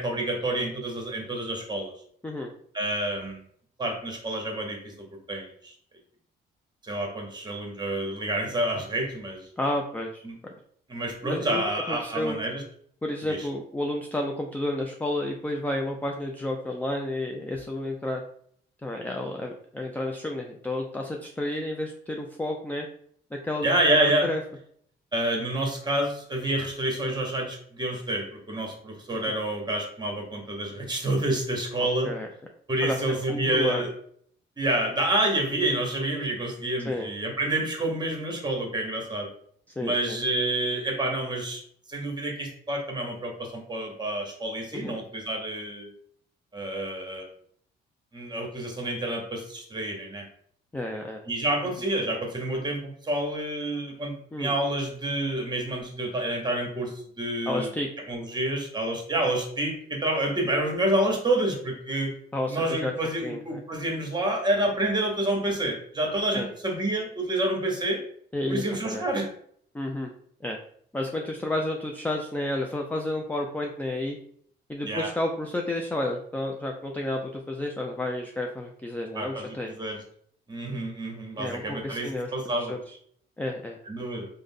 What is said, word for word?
obrigatória em todas as, em todas as escolas. Uhum. Ahm, claro que nas escolas é bem difícil porque tens sei lá quantos alunos a ligarem-se às redes, mas, Ah, pois, pois. mas pronto, Mas já nunca há, há, há aconteceu, maneiras. por Diz. exemplo, o aluno está no computador na escola e depois vai a uma página de jogos online e esse aluno entrar também a, a, a entrar nesse jogo, né? Então ele está-se a distrair em vez de ter o foco, né? Naquela, Yeah, yeah, naquela yeah. tarefa. Ah, no nosso caso, havia restrições aos sites que podíamos ter, porque o nosso professor era o gajo que tomava conta das redes todas da Ok, escola, ok. por Para isso ele ser controlado. sabia. Yeah, ah, e havia, e nós sabíamos e conseguíamos, Sim, e aprendemos como mesmo na escola, o que é engraçado. sim, Mas, sim. é epá, não, mas sem dúvida que isto, claro, também é uma preocupação para, para a escola em si, Uhum. não utilizar eh, ah, a utilização da internet para se distraírem, né? É, é, é. E já acontecia, já acontecia no meu tempo, o pessoal, eh, quando tinha Hum. aulas de, mesmo antes de eu ta- entrar em curso Aulas de de TIC. tecnologias, aulas, de aulas de TIC, entrava, tipo, eram as melhores aulas todas, porque Estava nós sempre a o jogar que com os fazíamos, amiguinhos, o né? que fazíamos lá era aprender a utilizar um P C. Já toda a Sim. gente sabia utilizar um P C, É por isso íamos só exatamente. jogar. Uhum. É. Basicamente os trabalhos eram todos chatos, né? Olha, fa- fazer um PowerPoint, né? Aí. E depois Yeah, cá o professor te deixa, olha, então, já que não tenho nada para tu fazer, olha, vai jogar faz o que quiseres, né? Não vai, me faz o que chateia. quiseres. Uhum, uhum. É um pouco Basicamente era assim, isso né? que Os passava, professores. É, é. sem dúvida.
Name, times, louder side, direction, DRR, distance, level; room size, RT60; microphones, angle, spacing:
voice 1, 0.0-1.9 2.7-3.4 3.8-4.9 5.3-5.7 6.8-9.5 10.2-10.3 10.9-12.6 13.3-13.5 23.6-24.3 25.1-32.1 32.7-33.9 34.6-39.3 39.8-41.6 41.9-45.9 46.5-47.3 48.1-50.2 51.3-57.7 58.1-62.1 62.5-68.0 68.5-69.3 74.8-75.1 79.1-80.0 80.5-82.7 83.9-84.3, right 1 dB, 20° right, 1 dB, 1.1 m, -28 dB
voice 2, 9.6-10.2 11.2-11.6 11.9-12.4 13.0-18.2 18.8-22.9 23.3-24.4 29.3-29.4 31.8-32.3 32.8-33.8 36.8-37.1 39.8-40.2 44.7-45.0 50.7-51.2 54.3-54.5 57.4-57.9 62.3-62.9 63.2-63.6 66.3-66.5 68.3-69.0 69.7-70.1 70.4-70.6 70.9-74.2 74.7-79.7 81.4-82.3 82.7-82.8 83.4-83.8, left 1 dB, 10° left, 1 dB, 0.4 m, -31 dB
3.4 x 2.1 x 3.6 m, 0.63 s
cardioid pair, 90°, 20 cm